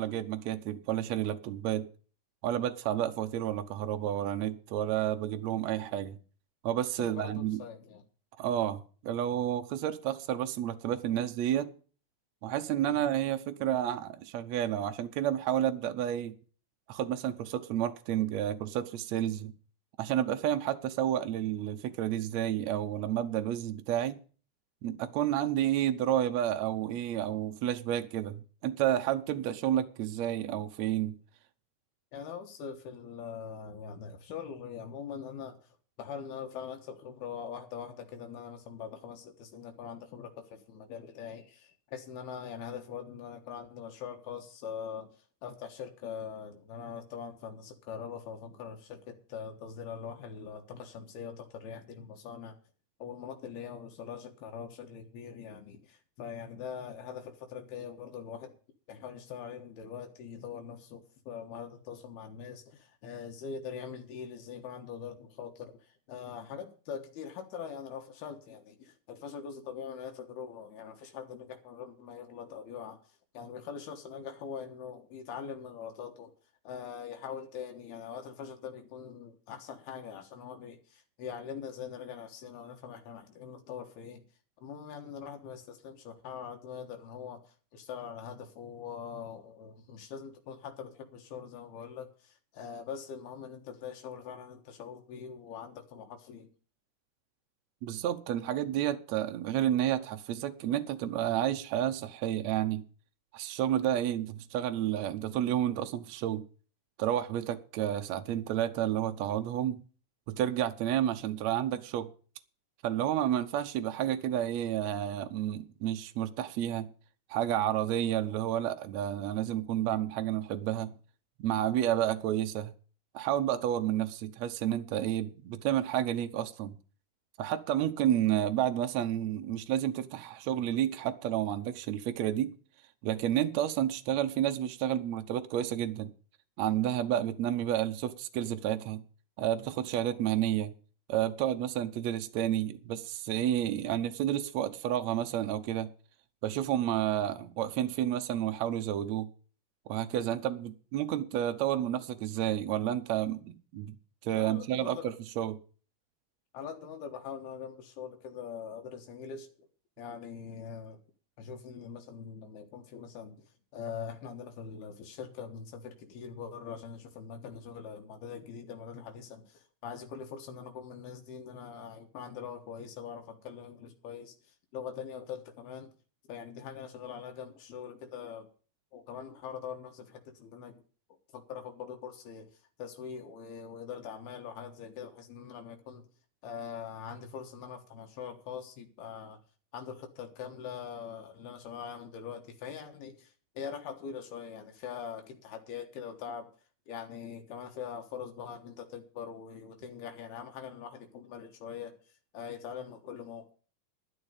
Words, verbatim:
ولا جايب مكاتب ولا شاري لابتوبات ولا بدفع بقى فواتير ولا كهرباء ولا نت ولا بجيب لهم اي حاجة. هو بس واحد اوف يعني، سايت يعني. اه لو خسرت اخسر بس مرتبات الناس ديت، واحس ان انا هي فكرة شغالة. وعشان كده بحاول ابدأ بقى ايه، اخد مثلا كورسات في الماركتينج، آه، كورسات في السيلز، عشان ابقى فاهم حتى اسوق للفكرة دي ازاي، او لما ابدأ البيزنس بتاعي اكون عندي ايه دراية بقى، او ايه او فلاش باك كده. انت حابب تبدأ شغلك ازاي او فين؟ يعني أنا بص في ال يعني في شغل عموما أنا بحاول إن أنا فعلا أكسب خبرة واحدة واحدة كده، إن أنا مثلا بعد خمس ست سنين أكون عندي خبرة كافية في المجال بتاعي، بحيث إن أنا يعني هدفي برضه إن أنا يكون عندي مشروع خاص، آه، أفتح شركة. إن أنا طبعا في هندسة الكهرباء، فبفكر في شركة آه، تصدير ألواح الطاقة الشمسية وطاقة الرياح دي للمصانع أو المناطق اللي هي ما بيوصلهاش الكهرباء بشكل كبير يعني. فيعني ده هدف الفترة الجاية، برضه الواحد بيحاول يشتغل عليه من دلوقتي، يطور نفسه في مهارات التواصل مع الناس، آه، ازاي يقدر يعمل ديل، ازاي يكون عنده إدارة مخاطر، آه، حاجات كتير. حتى لو يعني لو فشلت، يعني الفشل جزء طبيعي من أي تجربة، يعني مفيش حد نجح من غير ما يغلط أو يقع. يعني اللي بيخلي الشخص ناجح هو إنه يتعلم من غلطاته، آه، يحاول تاني. يعني أوقات الفشل ده بيكون أحسن حاجة، عشان هو بي بيعلمنا ازاي نراجع نفسنا ونفهم احنا محتاجين نتطور في ايه. المهم يعني إن الواحد ما يستسلمش، ويحاول على قد ما يقدر إن هو يشتغل على هدفه، و- ومش لازم تكون حتى بتحب الشغل زي ما بقول لك، آه، بس المهم ان انت تلاقي شغل فعلا انت شغوف بيه وعندك طموحات فيه. بالظبط. الحاجات ديت غير ان هي تحفزك ان انت تبقى عايش حياة صحية يعني. بس الشغل ده ايه، انت بتشتغل انت طول اليوم انت اصلا في الشغل، تروح بيتك آه، ساعتين تلاتة اللي هو تقعدهم، وترجع تنام عشان ترى عندك شغل. فاللي هو ما ما ينفعش يبقى حاجة كده ايه، آه، م- مش مرتاح فيها، حاجة عرضية. اللي هو لا، ده أنا لازم أكون بعمل حاجة أنا بحبها مع بيئة بقى كويسة. أحاول بقى أطور من نفسي، تحس إن أنت ايه بتعمل حاجة ليك أصلا. فحتى ممكن آه، بعد مثلا، مش لازم تفتح شغل ليك حتى لو ما عندكش الفكرة دي، لكن انت اصلا تشتغل في ناس بتشتغل بمرتبات كويسة جدا، عندها بقى بتنمي بقى السوفت سكيلز بتاعتها، آه، بتاخد شهادات مهنية، آه، بتقعد مثلا تدرس تاني. بس ايه يعني بتدرس في وقت فراغها مثلا او كده، بشوفهم آه، واقفين فين مثلا ويحاولوا يزودوه. وهكذا انت بت- ممكن تطور من نفسك ازاي، ولا انت على قد ما بتشتغل اكتر في اقدر الشغل؟ على قد ما اقدر بحاول ان انا جنب الشغل كده ادرس انجليش يعني. آه، اشوف ان مثلا لما يكون في مثلا، آه، احنا عندنا في ال- في الشركه بنسافر كتير بره عشان نشوف المكن، نشوف المعدات الجديده، المعدات الحديثه. فعايز كل فرصه ان انا اكون من الناس دي، ان انا يكون عندي لغه كويسه، بعرف اتكلم انجليش كويس، لغه تانية وتالتة كمان. فيعني دي حاجه انا شغال عليها جنب الشغل كده. وكمان بحاول اطور نفسي في حته ان انا بفكر اخد برضه كورس تسويق و- واداره اعمال وحاجات زي كده، بحيث ان انا لما يكون آه عندي فرصة إن أنا أفتح مشروع خاص، يبقى عندي الخطة الكاملة اللي أنا شغال عليها من دلوقتي. فهي يعني هي رحلة طويلة شوية، يعني فيها أكيد تحديات كده وتعب، يعني كمان فيها فرص بقى إن أنت تكبر و- وتنجح. يعني أهم حاجة إن الواحد يكون مرن شوية، آه يتعلم من كل موقف.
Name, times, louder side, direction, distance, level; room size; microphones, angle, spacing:
voice 1, 0.0-1.9 2.4-6.2 6.6-7.6 8.4-11.7 12.4-16.3 16.9-19.5 20.0-24.2 24.8-31.1 97.8-102.8 103.3-106.5 107.0-109.8 110.3-112.1 112.8-116.9 117.3-120.9 121.4-122.7 123.1-126.8 127.4-132.5 133.0-136.1 136.6-139.0 139.4-140.7 141.1-145.9 146.4-149.3 149.9-154.0 154.2-155.6, right 11 dB, 80° right, 1.5 m, -30 dB
voice 2, 7.0-8.0 12.9-13.1 32.1-35.6 36.0-45.1 45.4-52.6 53.0-58.6 58.9-73.0 73.3-76.3 76.6-84.2 84.6-96.5 104.0-104.1 154.3-155.1 156.5-159.5 160.0-161.0 161.4-163.5 163.7-174.3 174.7-175.9 176.3-178.5 178.9-180.8 181.3-182.5 182.8-186.1 186.4-189.4 189.7-196.5 196.9-202.0 202.3-203.5, left 7 dB, 80° left, 3.3 m, -42 dB
12.0 x 11.0 x 5.1 m
omnidirectional pair, 4.4 m